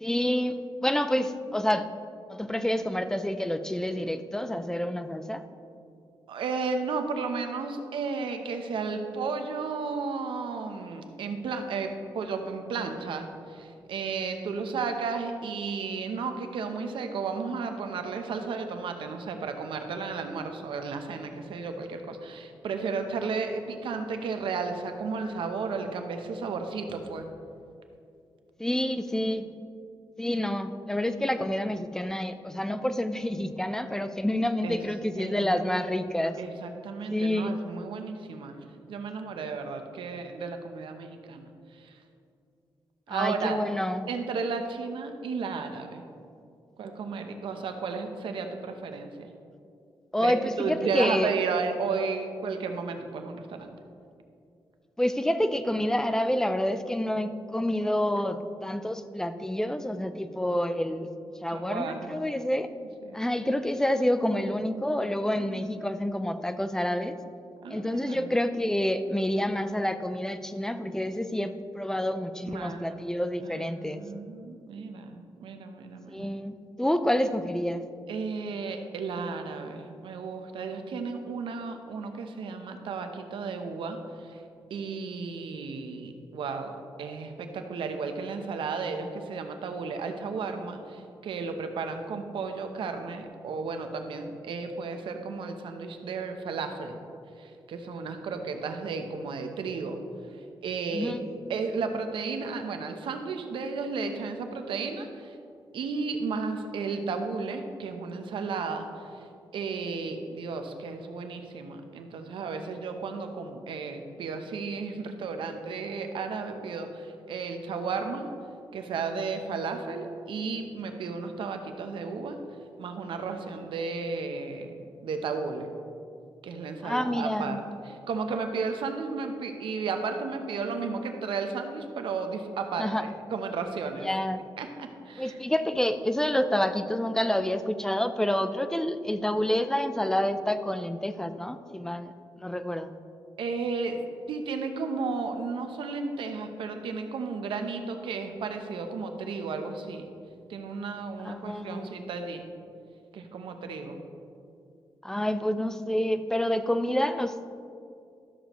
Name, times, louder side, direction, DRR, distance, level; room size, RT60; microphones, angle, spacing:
voice 1, 0.0-1.9 2.3-5.4 28.6-29.5 30.2-36.4 37.1-37.6 43.1-44.1 50.1-51.3 55.0-61.1 61.4-62.7 63.1-67.2 67.7-74.0 76.1-77.8 100.9-101.3 126.8-127.6 132.8-133.0 134.0-134.4 135.2-142.1 142.4-142.9 151.2-151.9 155.0-157.6, left 1 dB, 5° left, 10 dB, 0.5 m, -28 dB
voice 2, 6.3-27.2 34.6-34.8 35.2-35.7 36.1-38.6 38.9-42.0 43.1-43.6 44.1-46.0 46.8-49.3 50.2-53.7 61.5-62.2 63.0-63.2 65.3-65.7 67.6-68.3 72.5-73.0 73.4-76.3 78.1-84.4 84.7-97.0 97.4-100.0 100.6-101.1 101.5-105.3 105.7-109.1 109.5-118.3 118.7-122.4 122.8-124.7 125.0-125.7 126.4-134.1 134.6-135.4 143.4-144.0 144.3-150.1 150.5-152.5 153.1-154.0, right 4 dB, 85° right, 6 dB, 0.8 m, -33 dB
12.5 x 6.6 x 3.0 m, 2.5 s
cardioid pair, 85°, 8 cm